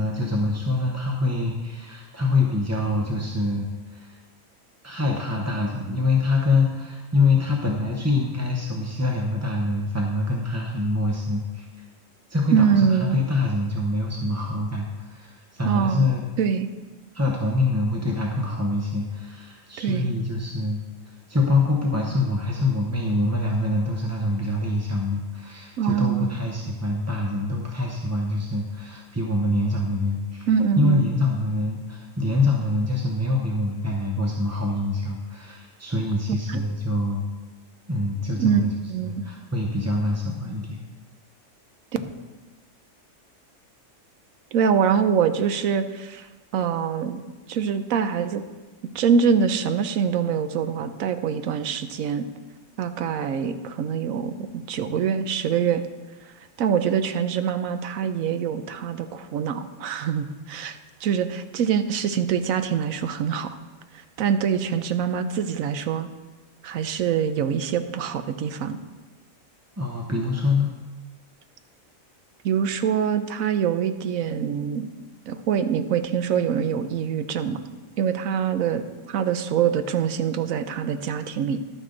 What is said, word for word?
就怎么说呢？他会，他会比较就是害怕大人，因为他跟，因为他本来最应该熟悉的两个大人，反而跟他很陌生，这会导致他对大人就没有什么好感，反而是对他的同龄人会对他更好一些。所以就是，就包括不管是我还是我妹，我们两个人都是那种比较内向的，就都不太喜欢大人，都不太喜欢就是比我们年长的人，嗯、因为年长的人，年长的人就是没有给我们带来过什么好影响，所以其实就，嗯，就真的就是会比较那什么一点。对，对啊，我然后我就是，呃，就是带孩子。真正的什么事情都没有做的话，带过一段时间，大概可能有九个月、十个月。但我觉得全职妈妈她也有她的苦恼，呵呵，就是这件事情对家庭来说很好，但对全职妈妈自己来说，还是有一些不好的地方。哦，比如说呢？比如说，她有一点会，你会听说有人有抑郁症吗？因为他的他的所有的重心都在他的家庭里，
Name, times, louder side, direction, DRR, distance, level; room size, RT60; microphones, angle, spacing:
voice 1, 0.0-4.2 4.8-11.7 12.3-16.2 17.1-20.8 21.3-30.5 30.8-37.2 37.9-38.7 39.0-40.8 69.8-70.7, left 2 dB, 15° right, -1 dB, 0.7 m, -25 dB
voice 2, 12.5-13.2 15.6-16.1 16.4-16.7 19.8-20.1 25.8-26.4 30.5-31.0 36.3-36.6 38.4-38.6 38.9-39.2 44.5-46.3 46.5-47.2 47.5-48.4 48.9-52.2 52.8-55.8 56.6-63.6 63.9-66.1 66.6-68.8 72.4-74.9 75.3-77.6 78.0-78.8 79.1-81.6, right 7 dB, 80° right, 10 dB, 1.1 m, -24 dB
11.5 x 9.0 x 3.9 m, 1.2 s
omnidirectional pair, 1.4 m